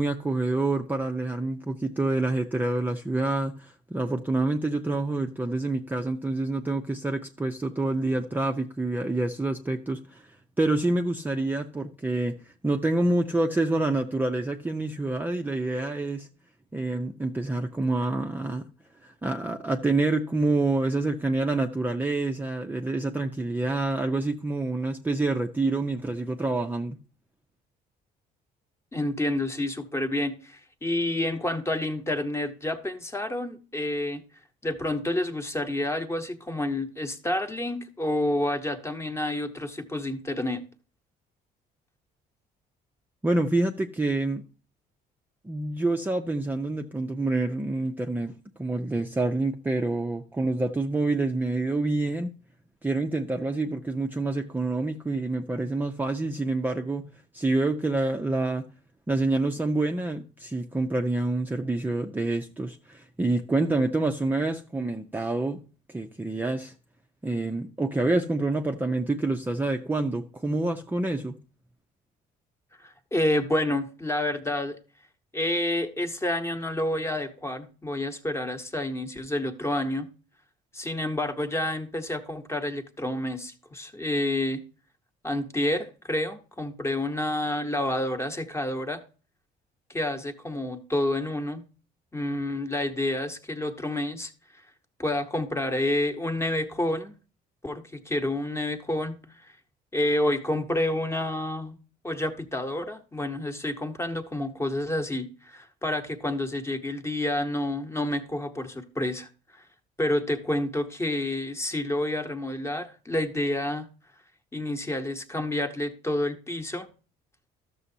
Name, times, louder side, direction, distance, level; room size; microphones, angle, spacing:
voice 1, 0.0-16.3 16.7-18.7 19.0-27.0 43.2-44.4 45.4-48.3 48.6-52.3 52.8-57.1 57.3-58.7 59.1-65.6 65.9-66.7 67.2-71.4, right 2 dB, 10° right, 0.6 m, -27 dB
voice 2, 28.9-34.2 34.6-40.6 72.8-74.8 75.3-80.1 80.7-84.6 85.2-89.0 89.9-91.6 92.1-94.3 95.0-97.1 97.6-99.2 99.4-99.5 99.9-101.8 102.0-109.6 110.0-113.9 114.5-116.9, left 1 dB, 15° left, 1.1 m, -29 dB
12.5 x 6.9 x 2.7 m
cardioid pair, 110°, 17 cm